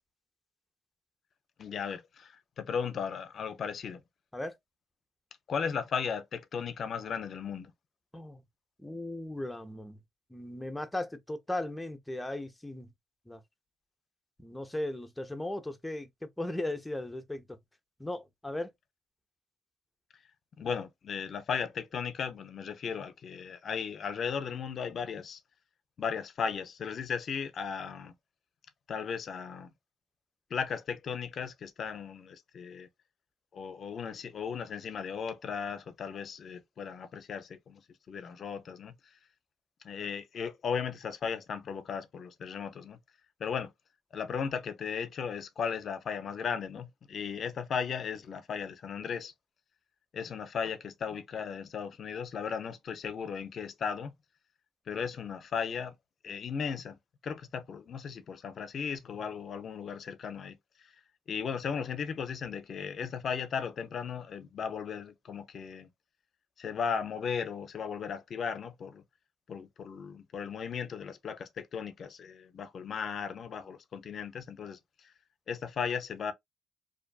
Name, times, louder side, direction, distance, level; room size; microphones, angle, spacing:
voice 1, 1.6-2.3 2.6-4.0 5.5-7.7 20.6-25.4 26.0-28.1 28.9-29.7 30.5-32.9 33.5-37.8 38.1-38.9 39.8-43.0 43.4-43.7 44.1-49.3 50.1-54.1 54.9-55.9 56.2-57.0 57.2-60.6 61.3-65.9 66.6-69.0 69.5-74.8 75.5-76.3, left 6 dB, 55° left, 0.5 m, -36 dB
voice 2, 8.8-10.0 10.3-12.9 13.3-13.4 14.4-16.1 16.4-17.4 18.0-18.7, left 1 dB, 10° left, 0.6 m, -37 dB
2.6 x 2.5 x 2.3 m
cardioid pair, 90°, 0 cm